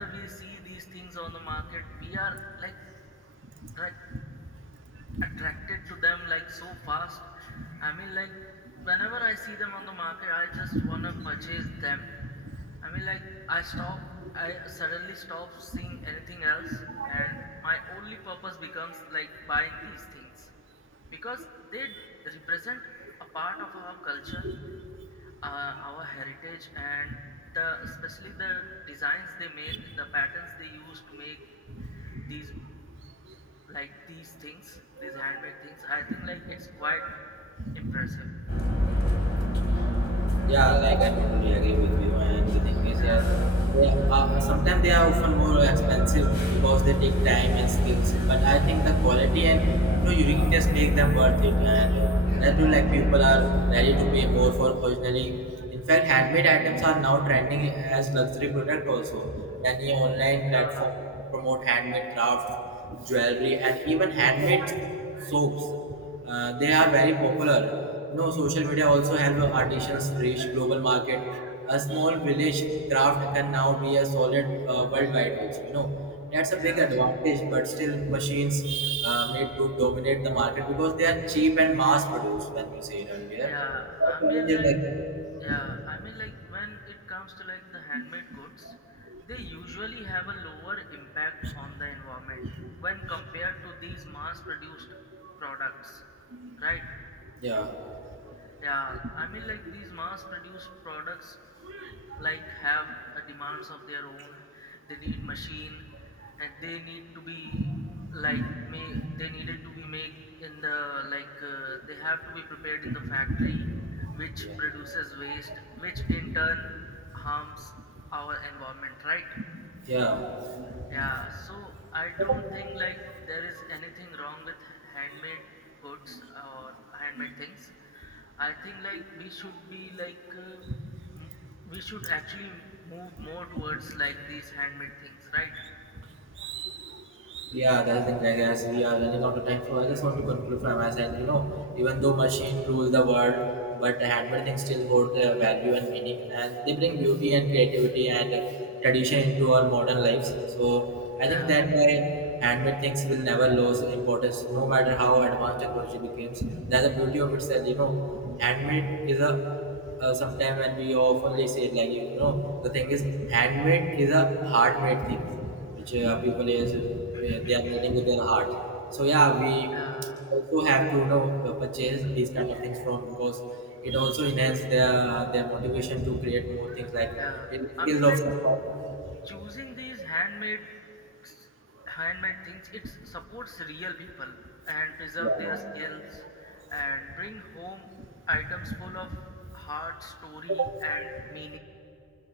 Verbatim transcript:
we see these things on the market, we are like, like attracted to them like so fast. I mean, like whenever I see them on the market, I just wanna purchase them. I mean, like I stop, I suddenly stop seeing anything else, and my only purpose becomes like buying these things because they represent a part of our culture, uh, our heritage, and the especially the designs they make, the patterns they use to make these like these things, these handmade things. I think like it's quite impressive. Yeah, like I totally agree with you. And the thing is, yeah, they are, sometimes they are often more expensive because they take time and skills. But I think the quality and you know uniqueness make them worth it. And I feel like people are ready to pay more for originally. In fact, handmade items are now trending as luxury product also. Many online platforms promote handmade crafts, jewelry, and even handmade soaps. Uh, they are very popular. You know, social media also help artisans reach global market. A small village craft can now be a solid uh, worldwide also. You know, that's a big Yeah. advantage. But still, machines uh, made to dominate the market because they are cheap and mass produced. When we say it earlier, Yeah, but I mean challenges like like yeah, I mean like when it comes to like the handmade goods, they usually have a lower impact on the environment when compared to these mass produced products, right? yeah, Yeah, I mean like these mass produced products like have a demands of their own. They need machine, and they need to be like may they needed to be made in the like uh, they have to be prepared in the factory, which yeah. produces waste, which in turn harms our environment, right? Yeah, Yeah, so I don't think like there is anything wrong with handmade goods or handmade things. I think like we should be like uh, m- we should actually m- move more towards like these handmade things, right? Yeah, that's the thing. Like, as we are running out of time, so I just want to conclude from my side. You know, even though machine rule the world, but the handmade things still hold their value and meaning, and they bring beauty and creativity and uh, tradition into our modern lives. So I think Yeah, that why handmade things will never lose importance, no matter how advanced technology becomes. That's the beauty of itself. You know, handmade is a uh, sometime when we oftenly say it like you know the thing is handmade is a heart made thing which uh, people is uh, they are meeting with their heart. So yeah, we yeah, also have to you know uh, purchase these kind of things from because it also enhances their their motivation to create more things like yeah. it I mean skills of like some. choosing these handmade s- handmade things, it supports real people and preserve their Yeah, skills and bring home items full of heart, story, and meaning.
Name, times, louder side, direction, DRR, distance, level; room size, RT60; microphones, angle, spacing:
voice 1, 0.0-2.7 3.7-3.9 5.2-8.3 8.8-12.0 12.8-13.2 13.5-14.0 14.3-20.5 21.1-21.4 21.7-22.0 22.2-24.5 25.2-27.2 27.5-31.4 31.9-32.5 33.7-36.4 36.8-37.1 37.7-38.2 40.3-40.5 42.9-43.4 60.5-60.9 76.6-76.9 83.1-84.7 85.4-92.4 92.8-94.9 95.4-96.0 96.6-97.0 98.4-101.4 102.2-105.8 106.2-107.7 108.1-113.6 114.0-115.5 115.8-116.7 117.1-117.7 118.1-119.4 120.7-123.0 123.3-125.4 125.8-130.7 131.2-131.3 131.6-135.5 151.3-151.6 165.8-165.9 167.1-167.8 169.7-170.3 177.1-177.5 177.8-178.2 179.2-180.7 181.2-181.5 181.9-187.9 188.3-189.2 189.5-191.6, left 2 dB, 20° left, 5 dB, 1.4 m, -36 dB
voice 2, 37.6-38.1 40.5-43.3 43.7-49.6 49.9-52.1 52.4-55.4 55.7-60.9 61.3-62.5 63.1-64.8 65.3-65.6 66.2-67.8 68.1-72.6 72.9-75.9 76.3-83.5 84.0-84.8 85.5-85.6 87.9-88.1 89.1-89.2 91.4-91.5 92.4-92.5 97.4-97.8 100.6-100.7 101.6-102.2 103.6-103.7 105.1-105.2 107.5-107.6 108.3-108.4 108.8-109.1 111.7-111.8 112.8-112.9 113.4-113.5 114.4-114.6 116.0-116.2 119.9-120.3 121.0-121.1 122.2-122.4 127.2-127.3 130.7-130.8 136.4-137.0 137.3-141.5 141.7-143.4 143.8-148.5 148.8-150.3 150.6-150.9 151.2-152.1 152.4-158.0 158.2-159.4 160.0-165.5 165.8-166.9 167.2-168.6 169.0-169.7 170.3-173.4 173.8-177.2 177.5-178.2 178.4-178.7 185.2-185.6 190.5-190.7, right 3 dB, 70° right, 5 dB, 1.9 m, -25 dB
sound 1, 38.5-54.5, equal, 50° left, 4.1 m, -24 dB
27.5 x 27.0 x 7.5 m, 3.0 s
head